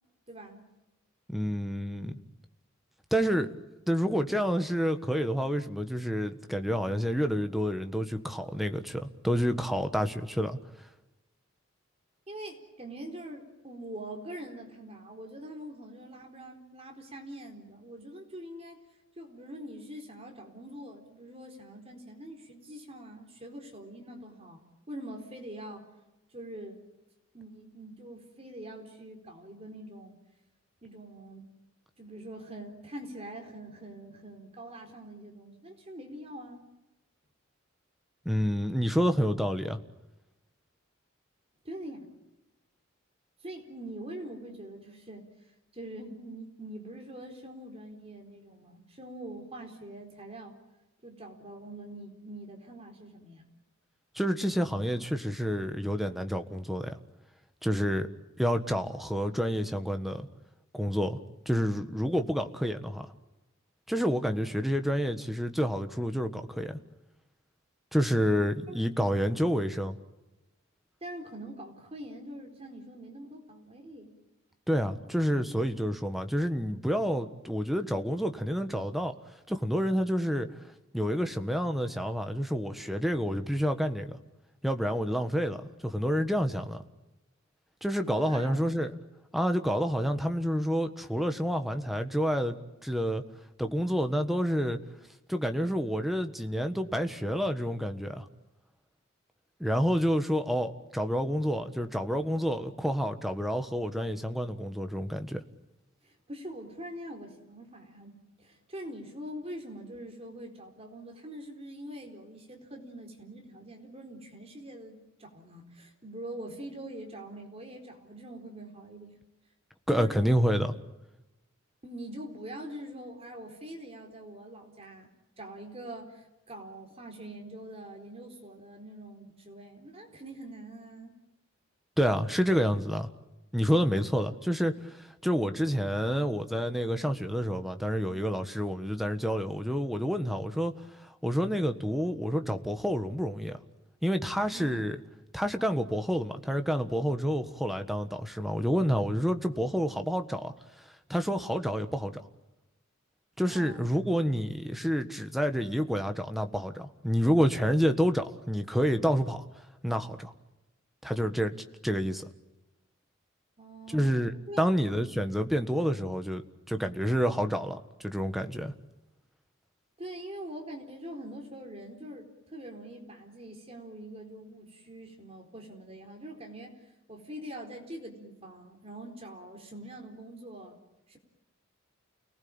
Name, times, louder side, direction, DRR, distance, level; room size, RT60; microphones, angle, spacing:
voice 1, 0.3-0.7 12.3-18.8 19.2-25.9 26.3-26.8 27.3-30.2 30.8-31.5 32.0-36.6 41.6-42.1 43.4-45.3 45.7-50.6 51.0-53.4 68.7-68.8 71.0-74.1 88.1-88.7 106.0-119.1 119.9-120.2 121.8-125.1 125.4-131.2 144.5-144.9 153.5-154.2 163.6-164.7 170.0-176.8 177.1-180.8 181.1-181.2, right 1 dB, 30° right, 3 dB, 4.1 m, -44 dB
voice 2, 1.3-2.2 3.1-3.5 3.9-10.6 38.2-39.8 54.1-56.9 57.6-58.1 58.4-60.3 60.7-61.2 61.4-63.1 63.9-66.8 67.9-70.0 74.7-79.1 79.5-80.5 80.9-84.2 84.6-86.8 87.8-89.0 89.3-92.6 92.8-93.2 93.6-94.8 95.3-98.3 99.6-105.4 119.9-120.7 132.0-133.1 133.5-140.7 141.0-143.6 144.0-145.0 145.3-150.5 151.1-152.2 153.4-159.5 159.8-160.3 161.0-161.6 161.8-162.3 163.9-166.4 166.7-168.7, equal, ahead, 7 dB, 1.4 m, -28 dB
29.5 x 19.5 x 8.8 m, 1.0 s
head